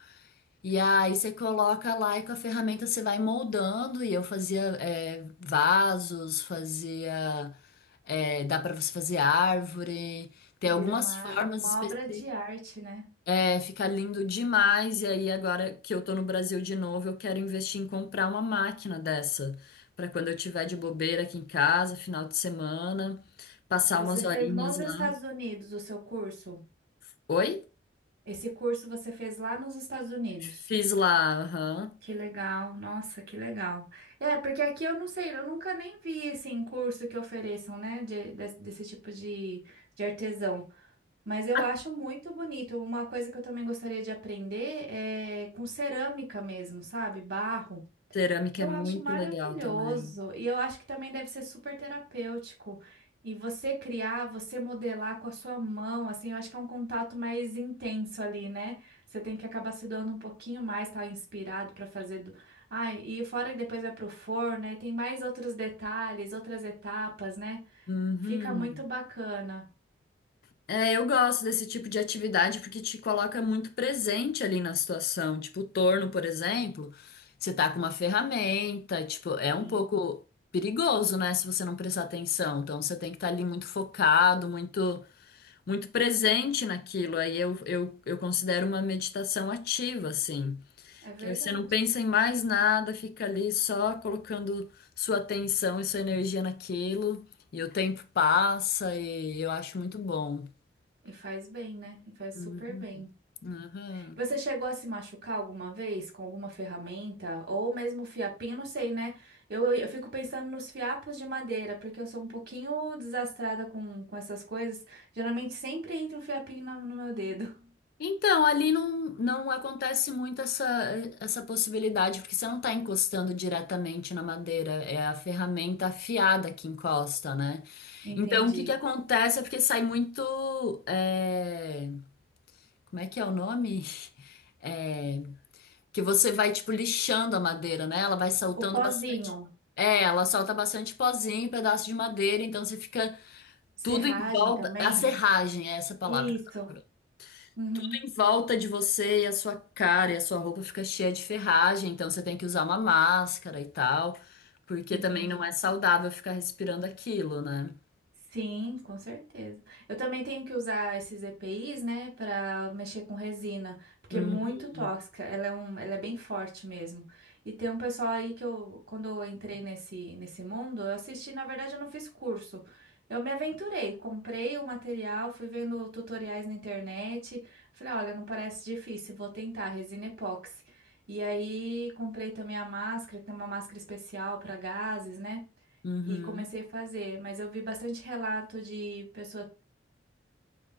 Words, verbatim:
E aí você coloca lá e com a ferramenta você vai moldando. E eu fazia é, vasos, fazia. É, dá pra você fazer árvore. Tem Vira algumas uma, formas uma obra de específicas. arte, né? É, fica lindo demais. E aí, agora que eu tô no Brasil de novo, eu quero investir em comprar uma máquina dessa. Pra quando eu tiver de bobeira aqui em casa, final de semana, passar umas Você fez horinhas nos lá. Estados Unidos o seu curso? Oi? Esse curso você fez lá nos Estados Unidos? Fiz lá, aham. Que legal, nossa, que legal. É, porque aqui eu não sei, eu nunca nem vi assim curso que ofereçam, né, de- desse, desse tipo de, de artesão. Mas eu acho muito bonito. Uma coisa que eu também gostaria de aprender é com cerâmica mesmo, sabe? Barro. Cerâmica é Eu acho muito legal também. maravilhoso. E eu acho que também deve ser super terapêutico. E você criar, você modelar com a sua mão, assim, eu acho que é um contato mais intenso ali, né? Você tem que acabar se doando um pouquinho mais, tá inspirado para fazer do... Ai, e fora que depois vai pro forno, né? Tem mais outros detalhes, outras etapas, né? Fica muito Uhum. bacana. É, eu gosto desse tipo de atividade porque te coloca muito presente ali na situação. Tipo, o torno, por exemplo, você tá com uma ferramenta, tipo, é um Sim. pouco perigoso, né, se você não prestar atenção. Então, você tem que estar ali muito focado, muito, muito presente naquilo. Aí eu, eu, eu considero uma meditação ativa, assim. É Que aí você não verdade. pensa em mais nada, fica ali só colocando sua atenção e sua energia naquilo. E o tempo passa e eu acho muito bom. E faz bem, né? E faz super Uhum. bem. Uhum. Você chegou a se machucar alguma vez com alguma ferramenta? Ou mesmo fiapinho? Não sei, né? Eu, eu fico pensando nos fiapos de madeira, porque eu sou um pouquinho desastrada com, com essas coisas. Geralmente sempre entra um fiapinho na- no meu dedo. Então, ali não, não acontece muito essa, essa possibilidade, porque você não está encostando diretamente na madeira, é a ferramenta afiada que encosta, né? Então, o que que Entendi. acontece é porque sai muito. é, Como é que é o nome? É, Que você vai, tipo, lixando a madeira, né? Ela vai O soltando bastante. pozinho, É, ela solta bastante pozinho, pedaço de madeira, então você fica tudo em serragem volta. A também? serragem é essa palavra que eu tô Isso. procurando. Tudo em Uhum. volta de você e a sua cara e a sua roupa fica cheia de ferragem, então você tem que usar uma máscara e tal, porque também não é Entendi. saudável ficar respirando aquilo, né? Sim, com certeza. Eu também tenho que usar esses E P Is, né, para mexer com resina, porque é muito Uhum. tóxica, ela é, um, ela é bem forte mesmo. E tem um pessoal aí que eu, quando eu entrei nesse, nesse mundo, eu assisti, na verdade, eu não fiz curso. Eu me aventurei, comprei o material, fui vendo tutoriais na internet, falei, olha, não parece difícil, vou tentar, resina epóxi. E aí comprei também a máscara, tem uma máscara especial para gases, né? E Uhum. comecei a fazer, mas eu vi bastante relato de pessoa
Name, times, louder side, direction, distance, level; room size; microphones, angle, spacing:
voice 1, 0.6-7.6 8.1-10.3 10.6-12.2 13.3-25.1 27.3-27.7 30.7-32.0 41.5-41.7 48.1-50.1 67.9-68.7 70.7-80.2 80.5-85.1 85.7-94.7 95.0-97.3 97.5-100.5 102.4-102.9 103.4-104.2 118.0-132.0 132.9-134.4 134.6-135.4 135.9-138.9 139.8-143.5 143.8-146.3 147.2-147.5 147.9-154.4 154.7-157.8 164.1-164.9 185.8-186.4, left 6 dB, 55° left, 0.4 m, -29 dB
voice 2, 10.6-11.3 11.6-13.1 24.0-26.6 28.3-30.6 32.0-40.7 41.3-47.8 48.6-53.0 53.2-67.8 68.3-69.6 79.5-79.9 91.0-91.6 101.0-103.1 103.9-117.5 128.0-128.7 138.6-139.5 143.8-145.1 146.1-146.7 147.6-148.0 154.9-155.4 158.3-180.4 181.1-185.5 186.0-189.4, right 2 dB, 60° right, 1.3 m, -35 dB
6.3 x 2.3 x 2.2 m
head